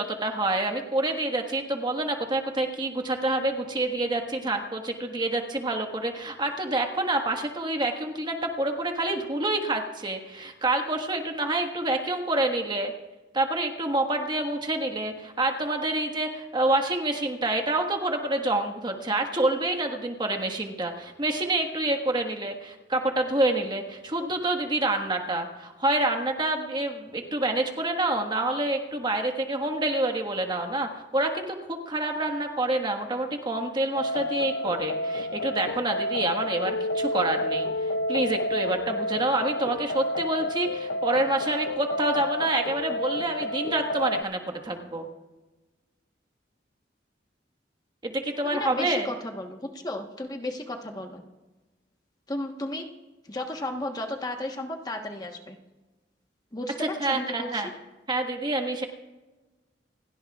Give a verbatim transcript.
যতটা হয় আমি করে দিয়ে যাচ্ছি। তো বলো না কোথায় কোথায় কি গুছাতে হবে, গুছিয়ে দিয়ে যাচ্ছি, ঝাঁটপোছ একটু দিয়ে যাচ্ছি ভালো করে। আর তো দেখো না পাশে তো ওই ভ্যাকিউম ক্লিনারটা পরে পরে খালি ধুলোই খাচ্ছে। কাল পরশু একটু না হয় একটু ভ্যাকিউম করে নিলে, তারপরে একটু মপার দিয়ে মুছে নিলে। আর তোমাদের এই যে ওয়াশিং মেশিনটা, এটাও তো পরে পরে জং ধরছে, আর চলবেই না দুদিন পরে মেশিনটা। মেশিনে একটু ইয়ে করে নিলে, কাপড়টা ধুয়ে নিলে। শুদ্ধ তো দিদি রান্নাটা হয়, রান্নাটা একটু ম্যানেজ করে নাও, না হলে একটু বাইরে থেকে হোম ডেলিভারি বলে নাও না। ওরা কিন্তু খুব খারাপ রান্না করে না, মোটামুটি কম তেল মশলা দিয়েই করে। একটু দেখো না দিদি, আমার এবার কিচ্ছু করার নেই, প্লিজ একটু এবারটা বুঝে নাও। আমি তোমাকে সত্যি বলছি, পরের মাসে আমি কোথাও যাবো না, একেবারে বললে আমি দিন রাত তোমার এখানে পড়ে থাকবো। এতে কি তোমার হবে? বেশি কথা বলো বুঝছো, তুমি বেশি কথা বলো। তুমি যত সম্ভব, যত তাড়াতাড়ি সম্ভব তাড়াতাড়ি আসবে, বুঝতে পারছো? হ্যাঁ হ্যাঁ হ্যাঁ দিদি, আমি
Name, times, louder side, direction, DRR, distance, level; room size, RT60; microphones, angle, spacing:
voice 1, 0.0-12.9 13.3-45.0 48.0-49.1 56.8-57.7 58.1-58.9, right 2 dB, 25° right, 4 dB, 1.5 m, -27 dB
sound 1, 33.9-44.2, left 1 dB, 90° left, 0.6 m, -30 dB
voice 2, 48.4-51.2 52.3-52.9 53.2-55.6 56.5-56.7 57.0-57.7, left 1 dB, 20° left, 3 dB, 1.2 m, -34 dB
28.5 x 17.0 x 2.4 m, 1.1 s
head